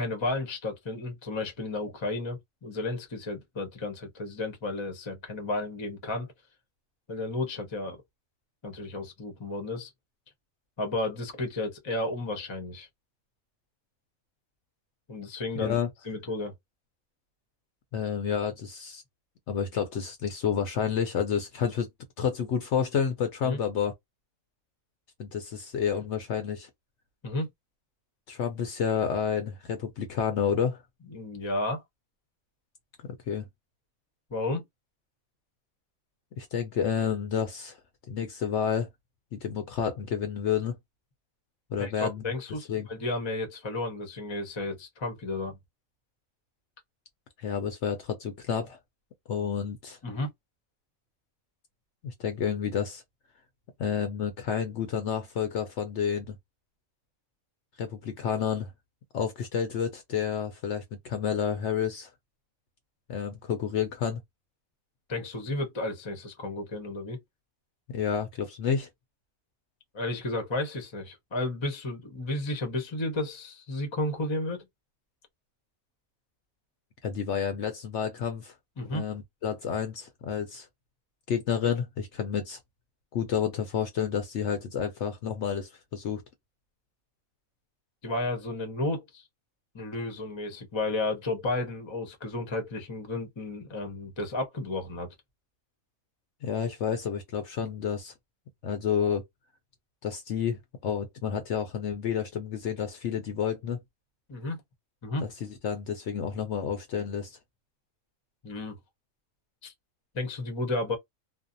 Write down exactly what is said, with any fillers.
keine Wahlen stattfinden, zum Beispiel in der Ukraine. Und Zelensky ist ja dort die ganze Zeit Präsident, weil es ja keine Wahlen geben kann, weil der Notstand ja natürlich ausgerufen worden ist. Aber das gilt ja als eher unwahrscheinlich. Und deswegen dann Ja, die Methode. äh, ja, das, aber ich glaube, das ist nicht so wahrscheinlich. Also, es kann ich mir trotzdem gut vorstellen bei Trump, Mhm. aber ich finde, das ist eher unwahrscheinlich. Mhm. Trump ist ja ein Republikaner, oder? Ja. Okay. Warum? Ich denke, ähm, dass die nächste Wahl die Demokraten gewinnen würden oder Echt, warum werden. denkst du es? Deswegen, Weil die haben ja jetzt verloren, deswegen ist ja jetzt Trump wieder da. ja, aber es war ja trotzdem knapp. Und Mhm. ich denke irgendwie, dass ähm, kein guter Nachfolger von den Republikanern aufgestellt wird, der vielleicht mit Kamala Harris ähm, konkurrieren kann. Denkst du, sie wird als nächstes Kongo gehen oder wie? Ja, glaubst du nicht? Ehrlich gesagt weiß ich es nicht. Also bist du, wie sicher bist du dir, dass sie konkurrieren wird? Ja, die war ja im letzten Wahlkampf Mhm. ähm, Platz eins als Gegnerin. Ich kann mir jetzt gut darunter vorstellen, dass sie halt jetzt einfach nochmal das versucht. Die war ja so eine Notlösung mäßig, weil ja Joe Biden aus gesundheitlichen Gründen ähm, das abgebrochen hat. Ja, ich weiß, aber ich glaube schon, dass, also, dass die, oh, man hat ja auch an den Wählerstimmen gesehen, dass viele die wollten, ne? Mhm. Mhm. Dass sie sich dann deswegen auch nochmal aufstellen lässt. Mhm. Denkst du, die wurde aber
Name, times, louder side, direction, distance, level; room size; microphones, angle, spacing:
voice 1, 0.0-6.3 7.1-8.0 8.6-9.9 10.8-12.9 15.1-15.8 16.1-16.5 23.4-23.6 27.2-27.5 31.1-31.8 34.3-34.6 41.8-45.6 50.0-50.3 65.1-67.2 69.9-74.6 78.8-79.0 88.0-89.2 89.7-95.1 104.3-104.6 105.0-105.2 108.4-108.8 109.6-109.7 110.1-111.0, left 2 dB, 30° left, 0.6 m, -32 dB
voice 2, 17.9-19.0 19.5-21.9 22.2-23.9 25.2-26.7 28.3-30.8 33.0-33.5 36.4-37.8 38.1-38.9 39.3-40.8 41.7-42.2 42.7-42.9 47.4-48.8 49.3-50.0 52.0-53.0 53.8-56.4 57.8-58.7 59.1-62.1 63.1-64.2 67.9-68.9 77.0-78.5 78.9-80.7 81.3-82.6 83.1-86.2 96.4-98.1 98.6-99.2 100.0-103.8 105.2-107.4, left 7 dB, 65° left, 0.8 m, -30 dB
2.6 x 2.0 x 2.5 m
omnidirectional pair, 1.4 m